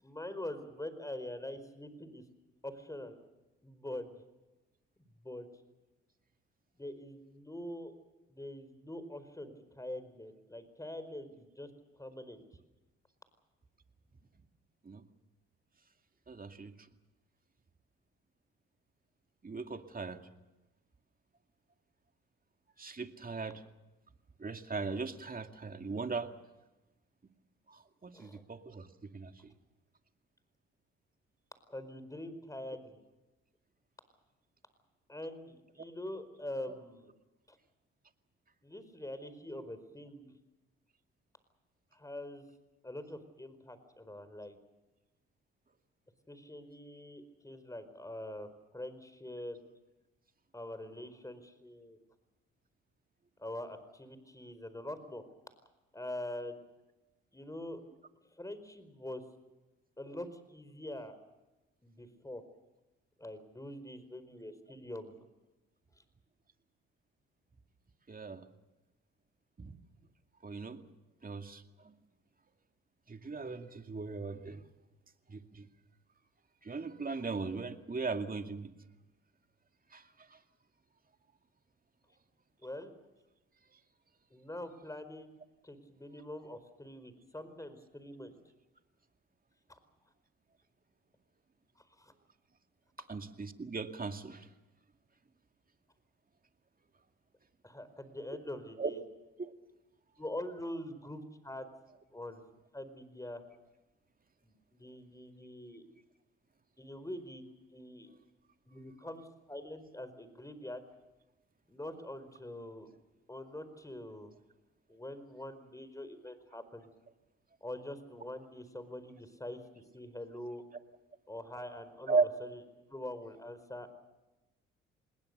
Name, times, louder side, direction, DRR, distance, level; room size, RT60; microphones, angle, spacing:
voice 1, 0.0-2.2 2.6-3.2 3.6-4.1 5.2-5.5 6.8-7.9 8.3-12.4 28.1-28.4 31.7-33.0 35.1-37.1 37.5-37.6 38.6-40.3 41.9-42.4 42.8-44.6 46.3-48.5 48.7-49.6 50.5-52.0 53.4-55.2 55.9-56.6 57.3-57.8 58.4-59.2 60.0-61.1 61.8-62.4 63.2-65.2 65.9-66.0 82.6-82.9 84.3-88.4 89.7-89.8 91.8-92.1 97.6-99.0 100.2-101.7 102.1-102.4 102.7-103.4 104.4-105.8 106.8-107.4 107.7-108.1 108.6-110.8 111.7-112.9 113.3-114.3 114.9-116.9 117.6-119.6 119.9-120.6 121.3-122.6 122.9-123.9, left 1 dB, 10° left, 12 dB, 4.7 m, -44 dB
voice 2, 16.3-16.7 19.4-20.2 22.8-23.6 24.4-26.3 27.7-28.9 29.1-29.5 68.1-68.4 69.6-69.7 70.4-70.8 71.2-71.9 73.1-74.6 75.3-75.7 76.6-78.7 79.9-80.4 93.1-94.5 98.8-98.9 99.4-99.5 122.1-122.3, right 4 dB, 30° right, 7 dB, 2.3 m, -37 dB
26.5 x 20.5 x 6.8 m, 1.0 s
hypercardioid pair, 55°, 30 cm